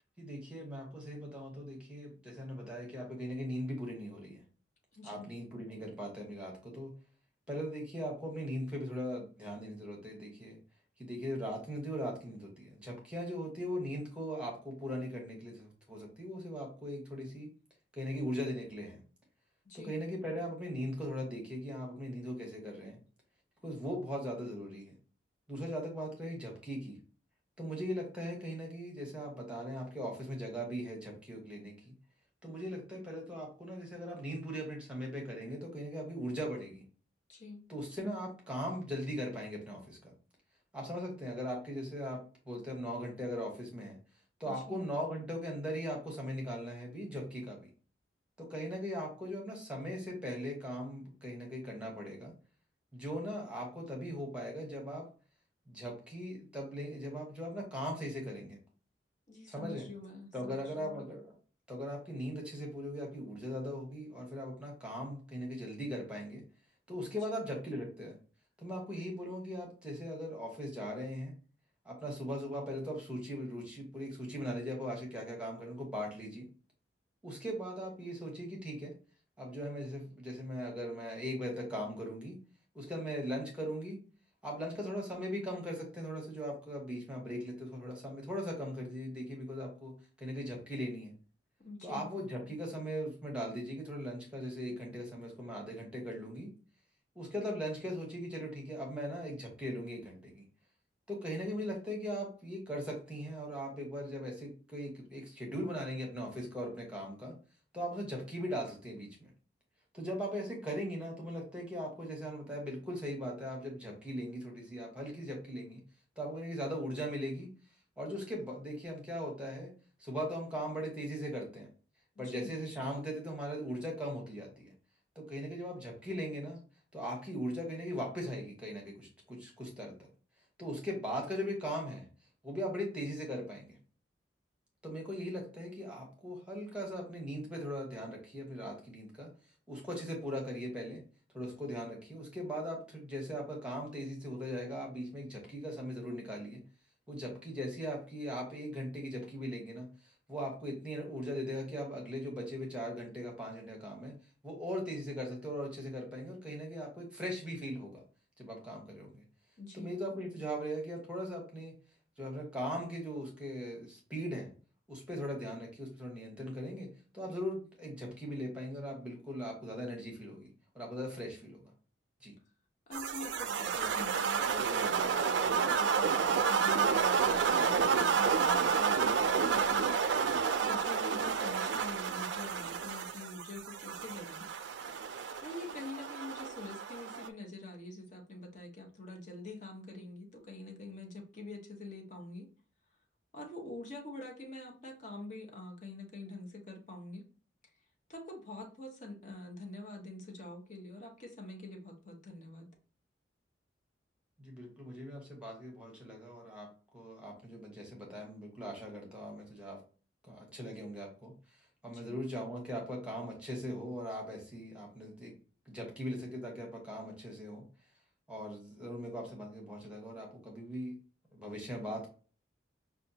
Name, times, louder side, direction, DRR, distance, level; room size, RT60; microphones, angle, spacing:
voice 1, 0.2-4.4 5.0-6.9 7.5-10.6 11.0-17.5 18.0-19.0 19.7-23.0 23.6-24.9 25.5-27.0 27.6-31.9 32.4-36.8 37.7-40.1 40.7-44.0 44.4-47.7 48.4-52.3 52.9-55.1 55.7-58.6 59.5-59.9 60.3-61.3 61.7-66.4 66.9-68.2 68.6-71.3 71.8-76.5 77.2-78.9 79.4-82.4 82.7-84.0 84.4-91.1 91.8-96.5 97.1-100.4 101.1-107.4 107.7-109.3 109.9-115.8 116.2-117.5 118.0-119.7 120.0-121.7 122.2-124.7 125.2-126.6 126.9-130.1 130.6-132.0 132.4-133.8 134.8-139.3 139.7-141.0 141.3-146.6 147.1-154.2 154.4-158.0 158.4-159.2 159.7-161.8 162.2-164.5 164.9-166.9 167.1-170.5 170.7-171.6 172.2-172.3 204.4-206.7 206.9-209.8 210.2-211.3 211.8-215.3 215.7-217.7 218.3-220.9 221.3-222.1, equal, 5° right, -1 dB, 0.9 m, -39 dB
voice 2, 5.0-5.3 19.6-20.0 37.3-37.7 44.5-44.8 59.3-61.1 67.3-67.5 91.6-92.1 122.2-122.5 159.6-159.9 172.9-179.9 180.6-184.5 185.4-192.5 193.3-197.2 198.1-202.7 211.8-212.2, left 2 dB, 45° left, 3 dB, 0.8 m, -46 dB
sound 1, 172.9-187.3, right 6 dB, 75° right, 0.3 m, -30 dB
5.0 x 2.4 x 2.7 m, 0.39 s
head